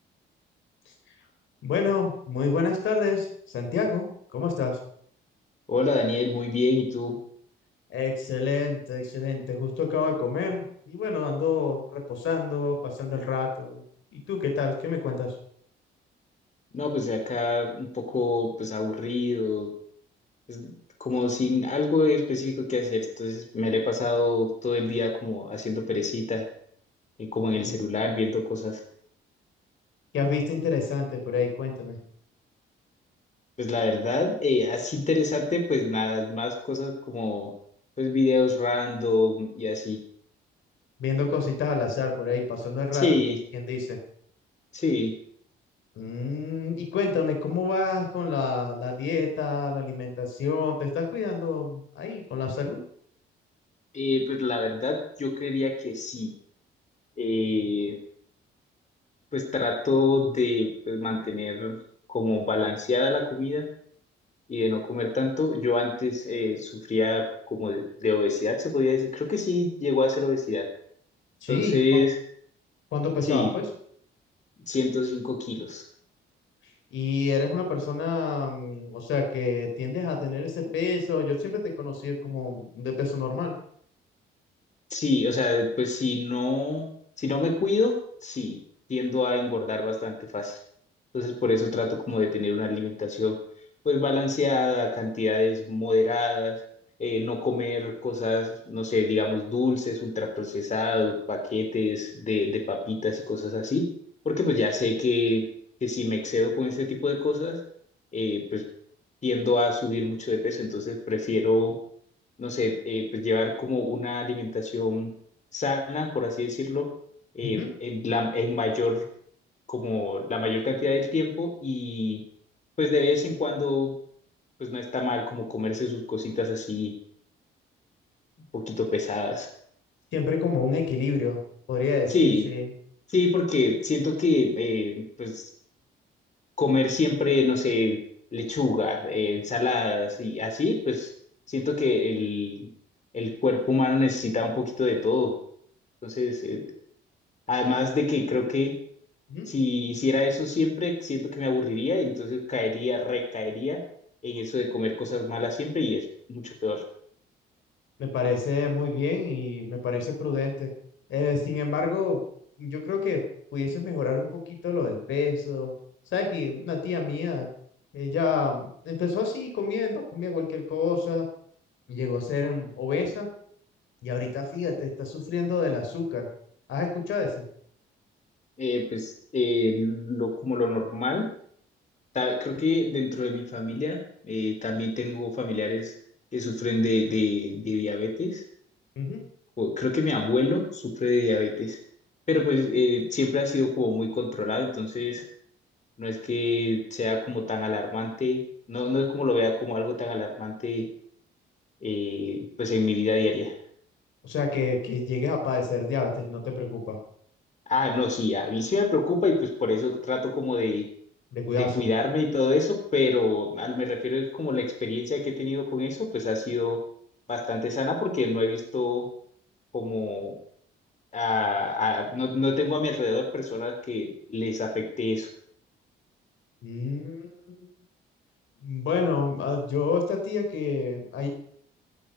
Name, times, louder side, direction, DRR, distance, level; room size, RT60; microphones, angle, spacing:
voice 1, 1.6-4.1 4.3-4.8 7.9-13.8 14.1-15.4 27.5-27.7 30.1-32.0 41.0-43.1 43.5-44.0 46.0-52.8 71.4-72.0 72.9-73.6 76.9-83.5 117.4-117.7 130.1-131.4 131.7-132.7 149.3-149.5 158.0-160.7 161.1-162.2 162.6-163.2 163.5-165.7 166.1-167.5 167.9-171.3 171.9-173.3 174.0-176.3 176.7-177.4 189.0-189.2 204.2-207.0 211.3-211.9 226.6-227.6 228.6-231.3, left 5 dB, 75° left, 3 dB, 4.0 m, -28 dB
voice 2, 5.7-7.2 16.7-19.7 20.5-20.7 21.0-26.5 27.2-28.8 33.6-37.5 38.0-40.0 42.9-43.4 44.7-45.1 53.9-56.3 57.2-58.0 59.3-61.8 62.1-63.7 64.5-67.3 67.6-70.7 71.5-72.2 73.3-73.5 74.7-75.8 84.9-86.8 87.2-88.0 88.2-88.6 88.9-90.6 91.1-93.4 93.8-96.6 97.0-103.9 104.2-105.4 105.8-107.6 108.1-108.6 109.2-111.8 112.4-115.1 115.5-116.9 117.3-119.0 119.7-122.2 122.8-123.9 124.6-126.9 128.5-129.5 132.1-132.4 133.1-135.5 136.6-138.0 138.3-141.1 141.5-142.7 143.1-145.3 146.0-146.6 147.5-148.7 149.5-153.8 154.2-156.8 178.6-181.3 182.1-185.9 186.3-188.4 189.6-191.8 192.3-195.3 196.0-198.4 198.7-200.9 201.8-203.5 207.7-210.8 211.6-216.8 217.3-219.1 219.7-220.4 221.1-225.3, left 3 dB, 35° left, 4 dB, 3.9 m, -26 dB
17.5 x 11.5 x 5.5 m, 0.62 s
cardioid pair, 90°, 20 cm